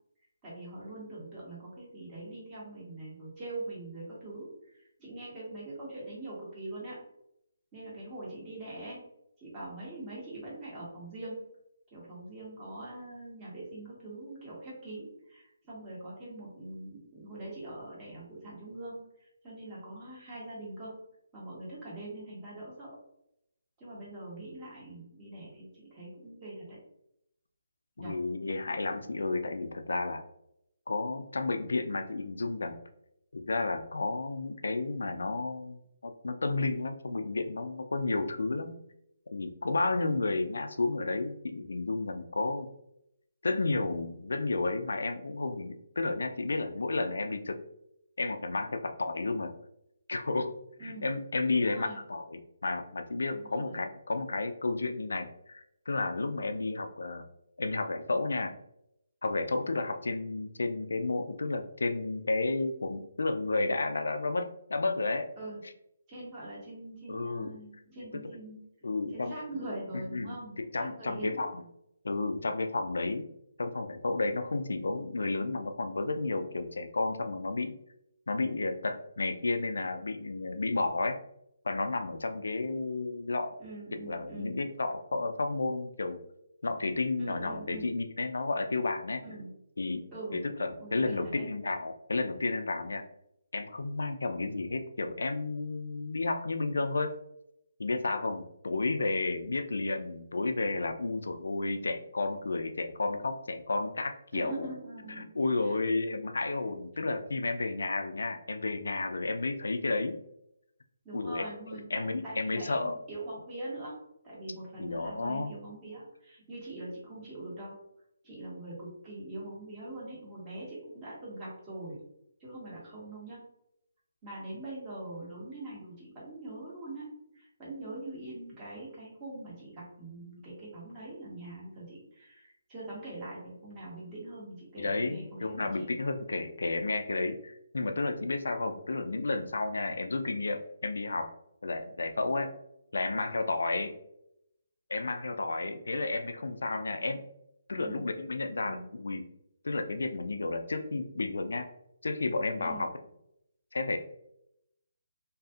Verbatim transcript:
Tại vì họ luôn tưởng tượng là có cái gì đấy đi theo mình này, rồi trêu mình rồi các thứ. Chị nghe cái mấy cái câu chuyện đấy nhiều cực kỳ luôn á. Nên là cái hồi chị đi đẻ ấy, chị bảo mấy mấy chị vẫn phải ở phòng riêng, kiểu phòng riêng có à, nhà vệ sinh các thứ kiểu khép kín. Xong rồi có thêm một, hồi đấy chị ở đẻ ở phụ sản trung ương, cho nên là có hai gia đình cơ, và mọi người thức cả đêm nên thành ra đỡ sợ. Nhưng mà bây giờ nghĩ lại đi đẻ thì chị thấy cũng ghê thật đấy nhở. Ôi, hại lắm chị ơi, tại vì thật ra là có trong bệnh viện mà chị hình dung rằng thực ra là có những cái mà nó nó, nó tâm linh lắm, trong bệnh viện nó nó có nhiều thứ lắm. Tại vì có bao nhiêu người ngã xuống ở đấy, chị hình dung rằng có rất nhiều rất nhiều ấy mà em cũng không hình, tức là nha, chị biết là mỗi lần em đi trực em còn phải mang theo cả tỏi cơ mà. Kiểu Ừ, em em đi đúng là em mang rồi, cả tỏi, mà mà chị biết không, đúng có một rồi. cái có một cái câu chuyện như này. Tức là lúc mà em đi học ờ, em đi học giải phẫu nha. Học giải phẫu tức là học trên trên cái mô, tức là trên cái của, tức là người đã đã đã, đã mất đã mất rồi đấy. Ừ, trên gọi là trên Ừ, trên ờ, tức trên là trên ừ trên trong xác người ừ, rồi ừ, đúng không, thì trong xác người trong cái hiến. phòng ừ trong cái phòng đấy, trong phòng giải phẫu đấy nó không chỉ có người lớn mà nó còn có rất nhiều kiểu trẻ con, xong rồi nó bị nó bị ờ, tật này kia nên là bị bị bỏ ấy. Và nó nằm ở trong cái lọ, Ừ, những là ừ, những cái lọ phóc phóc môn, kiểu lọ thủy tinh ừ, nhỏ ừ, nhỏ đấy, ừ, chị nhìn ấy nó gọi là tiêu bản ấy. ừ, thì ừ. thì tức là Ôi, cái chị lần biết đầu rồi, tiên biết em rồi. vào cái lần đầu tiên em vào nha, em không mang theo một cái gì hết, kiểu em đi học như bình thường thôi. Thì biết sao không, tối về biết liền, tối về là u rồi ôi, trẻ con cười, trẻ con khóc, trẻ con các kiểu. Ui rồi em hãi hồn, tức là khi mà em về nhà rồi nha, em về nhà rồi em mới thấy cái đấy. Đúng Ui rồi em rồi, đúng rồi, em tại mới tại em vì mới là sợ. em yếu bóng vía nữa, tại vì một Thì phần nữa là do em đó. yếu bóng vía. Như chị là chị không chịu được đâu, chị là người cực kỳ yếu bóng vía luôn ấy, hồi bé chị cũng đã từng gặp rồi, chứ không phải là không đâu nhá. Mà đến bây giờ lớn thế này rồi chị vẫn nhớ luôn á, vẫn nhớ như in cái cái hôm mà chị gặp ừ, cái cái bóng đấy ở nhà. Bây giờ chị chưa dám kể lại, rồi hôm nào bình tĩnh hơn thì chị Thì kể lại đấy, cái câu lúc chuyện của nào bình chị. tĩnh hơn kể kể em nghe cái đấy. Nhưng mà tức là chị biết sao không, tức là những lần sau nha, em rút kinh nghiệm, em đi học giải giải phẫu ấy là em mang theo tỏi. Em mang theo tỏi thế là em mới không sao nha em. Tức là lúc đấy em mới nhận ra là ui, tức là cái việc mà như kiểu là trước khi bình thường nha, trước khi bọn em vào học Ừ, ấy, sẽ phải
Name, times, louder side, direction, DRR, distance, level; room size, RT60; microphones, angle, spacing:
voice 1, 0.4-4.5 4.8-7.0 7.7-9.0 9.4-11.4 11.9-20.9 21.3-22.9 23.8-26.8 28.0-28.2 50.8-51.1 51.5-52.0 53.3-53.7 65.4-65.6 66.1-68.6 69.1-70.5 70.8-71.4 83.6-84.6 87.2-87.9 89.2-89.5 90.1-90.5 90.8-91.4 104.3-105.3 105.6-105.8 107.0-107.1 111.0-113.9 114.2-117.8 118.2-122.0 122.4-123.4 124.2-127.0 127.3-135.9 147.7-148.1 148.5-148.8 152.6-152.8, right 2 dB, 20° right, -7 dB, 1.2 m, -43 dB
voice 2, 28.0-30.2 30.9-32.7 33.3-38.7 39.3-42.7 43.4-47.6 48.2-49.5 50.1-50.5 50.8-57.2 57.6-58.6 59.2-65.3 67.1-67.5 68.8-69.3 70.1-70.4 70.7-71.6 72.0-73.3 73.6-77.7 78.3-81.2 81.6-83.6 84.0-86.2 86.6-89.2 89.8-90.0 90.3-93.0 93.5-97.1 97.8-104.7 105.2-110.2 111.1-111.4 111.7-113.0 114.8-115.5 134.8-141.3 141.6-142.5 142.9-143.9 144.9-147.2 147.7-149.2 149.6-151.7 152.0-152.9 153.7-154.0, left 3 dB, 80° left, 7 dB, 0.3 m, -32 dB
2.6 x 2.5 x 2.4 m, 0.78 s
hypercardioid pair, 160°, 0 cm